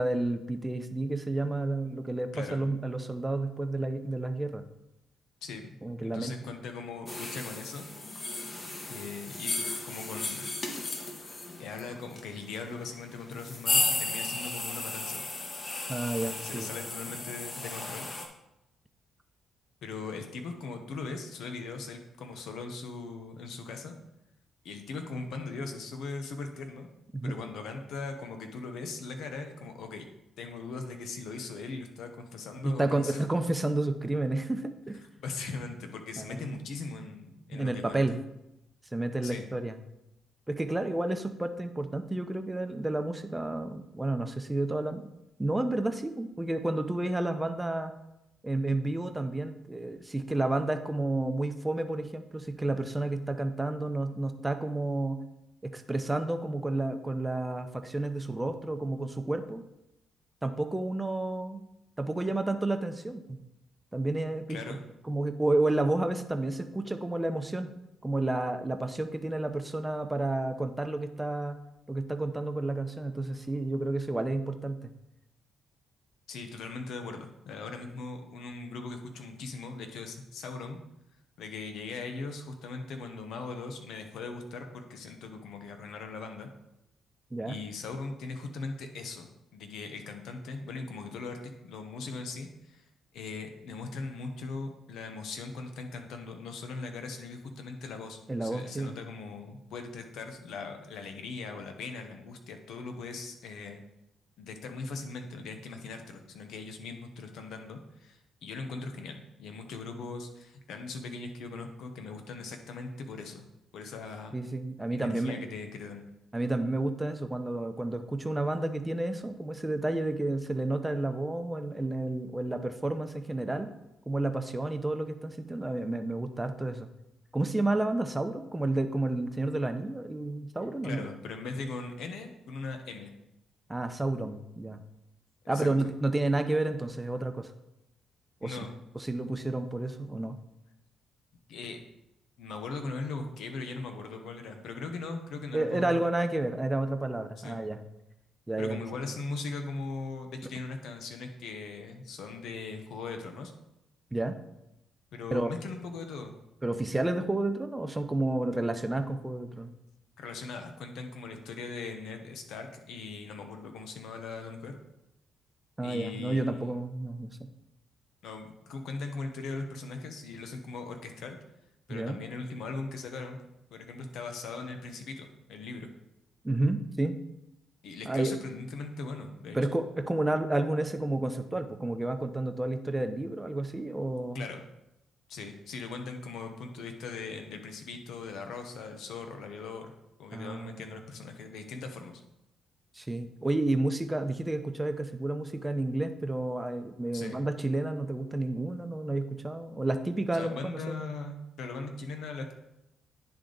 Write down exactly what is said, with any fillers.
del P T S D que se llama lo que le pasa a Claro, los, a los soldados después de, la, de las guerras. sí. Como que la Entonces mente... cuenta cómo lucha con eso. eh, y como con. eh, habla de como que el diablo básicamente controla a sus manos y termina siendo como una matanza. Ah, ya, Se le sí. sale totalmente de control. Pero el tipo es como, tú lo ves, sube videos él como solo en su, en su casa. Y el tipo es como un pan de Dios, es súper, súper tierno. Pero cuando canta, como que tú lo ves la cara, es como, ok, tengo dudas de que si lo hizo él y lo estaba confesando o Está, con- está pensando. confesando sus crímenes. Básicamente, porque se mete muchísimo en, en En lo el que cuenta. papel. Se mete en la Sí, historia. Es que claro, igual eso es parte importante, yo creo que de, de la música, bueno, no sé si de toda la... No, en verdad sí, porque cuando tú ves a las bandas en, en vivo también, eh, si es que la banda es como muy fome, por ejemplo, si es que la persona que está cantando no, no está como expresando como con la, con las facciones de su rostro, como con su cuerpo, tampoco uno, tampoco llama tanto la atención. También es, pienso, claro. como que, o, o en la voz a veces también se escucha como la emoción, como la, la pasión que tiene la persona para contar lo que está, lo que está contando con la canción. Entonces sí, yo creo que eso igual es importante. Sí, totalmente de acuerdo. Ahora mismo un, un grupo que escucho muchísimo, de hecho es Sauron, de que llegué a ellos justamente cuando Mago dos me dejó de gustar porque siento que como que arruinaron la banda. ¿Ya? Y Sauron tiene justamente eso, de que el cantante, bueno, y como que todos los artistas, los músicos en sí, eh, demuestran mucho la emoción cuando están cantando, no solo en la cara, sino que justamente la voz. En la voz, Se, se nota sí. como puedes detectar la, la alegría o la pena, la angustia, todo lo puedes eh, detectar muy fácilmente, no tienes que imaginártelo, sino que ellos mismos te lo están dando. Y yo lo encuentro genial. Y hay muchos grupos, grandes o pequeños, que yo conozco que me gustan exactamente por eso, por Sí, esa sí. A mí también energía que me, te, que te dan. a mí también me gusta eso, cuando, cuando escucho una banda que tiene eso, como ese detalle de que se le nota en la voz o en, en el- o en la performance en general, como en la pasión y todo lo que están sintiendo, a mí me, me gusta harto eso. ¿Cómo se llamaba la banda? ¿Sauron? ¿Como el, de, como el Señor de los Anillos? ¿El Sauron o no? Claro, pero en vez de con N, con una M. Ah, Sauron, ya. Ah, pero no, Exacto. no tiene nada que ver entonces, es otra cosa. O sí, No, o sí lo pusieron por eso, o no. eh, me acuerdo que una vez lo busqué, pero ya no me acuerdo cuál era. Pero creo que no, creo que no era E- Era algo como... nada que ver, era otra palabra. Sí. Ah, ya, ya, Pero ya, como igual sí. hacen música como... De hecho tienen unas canciones que son de Juego de Tronos. ¿Ya? Pero mezclan Pero, un poco de todo. ¿pero oficiales de Juego de Tronos o son como relacionadas con Juego de Tronos? Relacionadas. Cuentan como la historia de Ned Stark y no me acuerdo cómo se llamaba la, la mujer. Ah, ya, no, yo tampoco, Y no, no sé. no, cu- cuentan como la historia de los personajes y lo hacen como orquestral. Pero ¿Ya? también el último álbum que sacaron, por ejemplo, está basado en El Principito, el libro. Ujú, sí. Y les quedó Ay, sorprendentemente bueno, de pero hecho. es, co- es como un ál- álbum ese como conceptual, pues como que van contando toda la historia del libro, algo así, o... Claro, sí, sí, lo cuentan como el punto de vista de- del Principito, de la Rosa, del Zorro, el Aviador, como que te van Ah, metiendo los personajes de distintas formas. sí. Oye, y música, dijiste que escuchabas casi pura música en inglés, pero ay, me- Sí. bandas chilenas no te gusta ninguna, no, no había escuchado. O las O típicas a lo sea, mejor, no sé. banda, pero la banda chilena, la-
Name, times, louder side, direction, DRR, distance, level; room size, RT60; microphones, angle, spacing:
voice 1, 0.0-4.6 5.8-6.3 15.9-16.7 27.1-27.3 32.6-35.0 36.2-36.5 37.5-38.2 38.9-39.8 40.5-45.0 45.4-47.9 48.4-55.2 55.6-59.6 60.4-61.6 62.0-63.4 63.9-64.8 65.1-67.7 68.0-71.6 71.9-74.9 87.3-87.6 98.3-99.0 114.3-115.4 116.3-123.7 124.1-126.9 127.3-131.0 133.7-134.8 135.5-137.5 138.4-138.6 138.9-140.4 145.5-147.8 148.5-148.8 154.1-154.4 155.3-155.5 156.6-159.7 165.8-167.5 171.9-172.2 176.4-177.2 178.1-178.3 179.5-184.4 190.3-191.0 192.9-201.0, right 2 dB, 15° right, 7 dB, 0.6 m, -31 dB
voice 2, 5.4-5.8 6.0-7.9 8.9-11.1 11.6-15.2 16.3-18.1 19.8-24.0 24.6-26.9 27.2-30.1 30.4-33.2 35.2-38.0 39.2-39.4 64.5-64.8 76.3-80.8 81.4-86.5 87.5-92.9 93.1-103.8 104.4-113.5 113.7-114.4 114.9-116.0 130.8-133.1 135.4-135.9 138.4-138.7 141.5-141.8 142.4-146.0 147.4-147.6 148.6-153.5 155.1-156.3 160.2-164.8 165.8-166.7 168.2-171.4 171.9-173.4 173.7-175.9 177.8-179.6 184.3-184.6 185.3-189.9 190.2-192.2 197.1-197.4 200.3-202.5, left 4 dB, 75° left, 6 dB, 0.9 m, -40 dB
sound 1, 7.1-18.3, left 2 dB, 35° left, 1.0 m, -34 dB
10.0 x 3.4 x 3.9 m, 0.88 s
cardioid pair, 90°, 0 cm